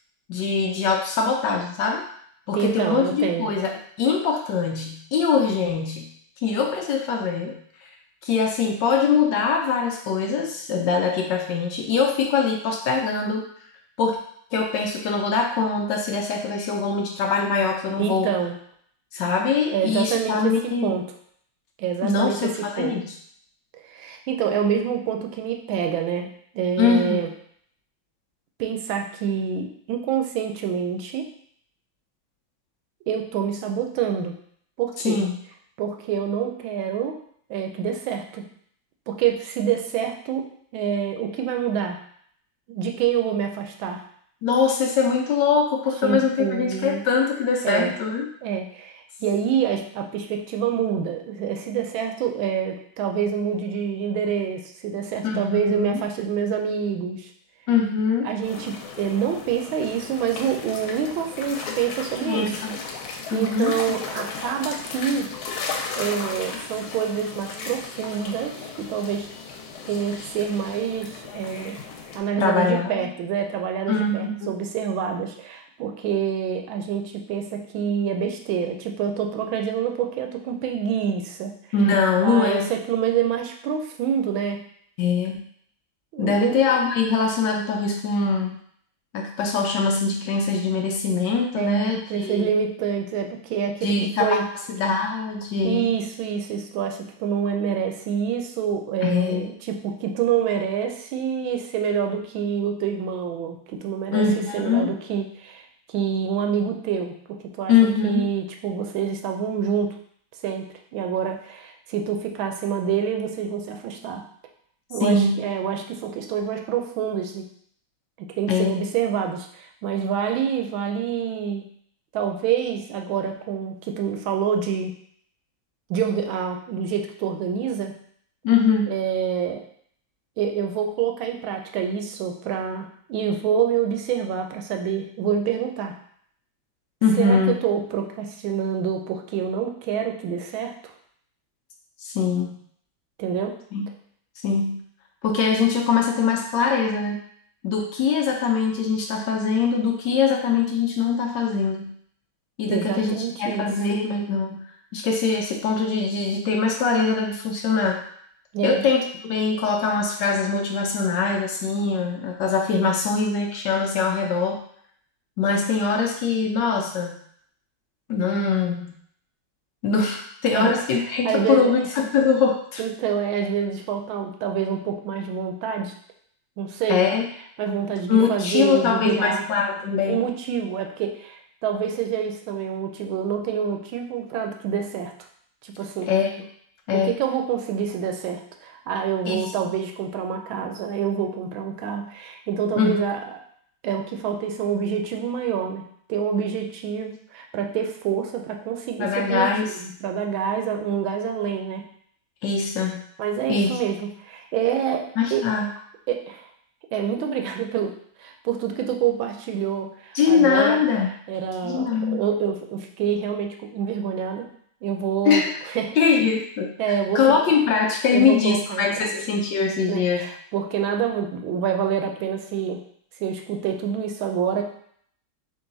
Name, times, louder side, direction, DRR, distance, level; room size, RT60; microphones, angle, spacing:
voice 1, 0.3-2.0 2.5-6.1 6.4-7.6 8.2-13.4 14.0-14.2 14.5-18.3 19.1-21.0 22.0-23.1 26.8-27.3 35.0-35.4 44.4-48.3 55.2-56.0 57.7-58.3 62.3-62.7 63.3-63.8 72.4-72.9 73.9-74.5 81.7-82.7 85.0-85.4 86.2-88.5 89.1-92.5 93.8-94.4 94.7-95.9 99.0-99.5 104.1-104.9 107.7-108.2 115.0-115.4 118.5-118.7 128.4-128.9 137.0-137.6 142.0-142.6 143.7-143.8 144.4-144.8 145.2-147.2 147.6-151.9 152.6-153.1 153.4-154.6 154.9-158.0 158.6-159.0 159.3-164.6 165.4-167.2 168.1-168.9 169.8-172.8 176.9-177.3 178.1-180.3 186.1-186.5 186.9-187.1 189.3-189.5 192.8-193.0 199.0-199.7 202.4-203.0 203.5-203.8 205.2-205.7 210.1-211.1 211.6-212.2 215.3-215.5 216.0-216.7 217.1-220.3, left 5 dB, 75° left, 2 dB, 1.1 m, -22 dB
voice 2, 2.5-3.5 18.0-18.5 19.7-20.5 20.8-21.1 21.8-23.0 23.9-26.3 26.5-27.3 28.6-31.3 33.1-34.3 34.8-35.2 35.8-37.2 37.5-38.4 39.1-40.5 40.7-42.0 42.7-44.0 46.0-47.0 47.6-47.9 48.4-57.3 58.2-62.5 63.3-65.3 66.0-69.3 69.8-71.8 72.1-81.5 82.2-84.6 86.1-86.6 91.5-94.5 95.6-105.6 105.9-107.7 108.0-109.9 110.4-110.7 110.9-114.2 114.9-117.4 118.2-121.6 122.1-124.9 125.9-127.9 128.9-129.6 130.4-135.9 137.2-140.7 143.2-143.5 152.7-153.7 158.5-158.8 170.5-171.7 172.8-175.9 176.6-177.0 177.6-179.4 180.0-185.1 185.6-186.1 186.9-193.4 193.8-195.8 196.1-201.8 203.2-205.5 206.1-206.5 206.9-207.9 208.2-210.8 211.3-214.5 214.8-215.4 215.7-216.0 216.8-217.2 218.1-219.1 219.9-222.8 223.2-224.6, right 8 dB, 80° right, 4 dB, 1.4 m, -26 dB
sound 1, 58.4-72.2, left 4 dB, 90° left, 1.5 m, -35 dB
3.8 x 3.0 x 3.8 m, 0.62 s
omnidirectional pair, 2.2 m